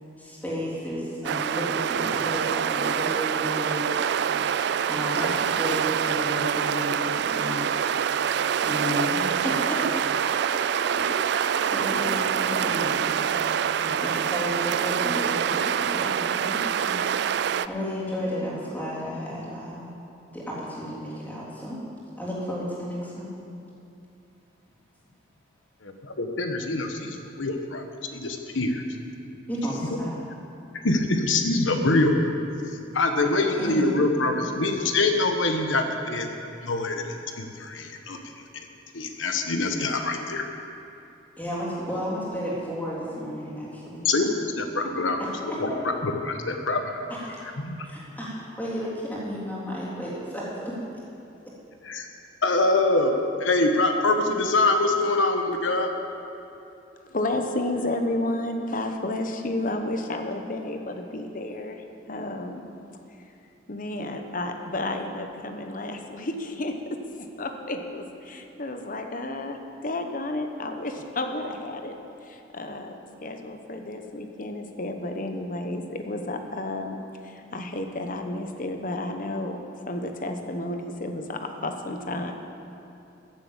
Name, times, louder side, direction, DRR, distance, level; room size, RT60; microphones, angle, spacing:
voice 1, 0.2-3.8 4.9-7.6 8.6-9.8 10.9-13.2 13.8-17.1 17.6-19.8 20.3-21.8 22.2-23.3 29.5-30.2 33.6-34.1 34.4-34.6 41.4-44.4 45.2-45.8 47.1-47.4 47.8-48.3 48.6-50.8, equal, 10° left, -8 dB, 3.5 m, -33 dB
sound 1, 1.2-17.7, right 8 dB, 60° right, 0.3 m, -25 dB
voice 2, 25.8-27.8 28.1-28.8 30.8-32.1 32.9-36.3 36.6-38.2 38.5-38.6 38.9-40.5 44.0-45.7 46.0-47.1 47.6-47.8 51.8-52.1 52.4-53.1 53.4-55.9, left 2 dB, 90° left, 5 dB, 1.2 m, -24 dB
voice 3, 57.1-62.6 63.7-66.7 67.4-71.9 72.2-79.6 79.9-82.3, left 2 dB, 45° left, 5 dB, 1.0 m, -31 dB
15.0 x 7.7 x 7.3 m, 2.9 s
head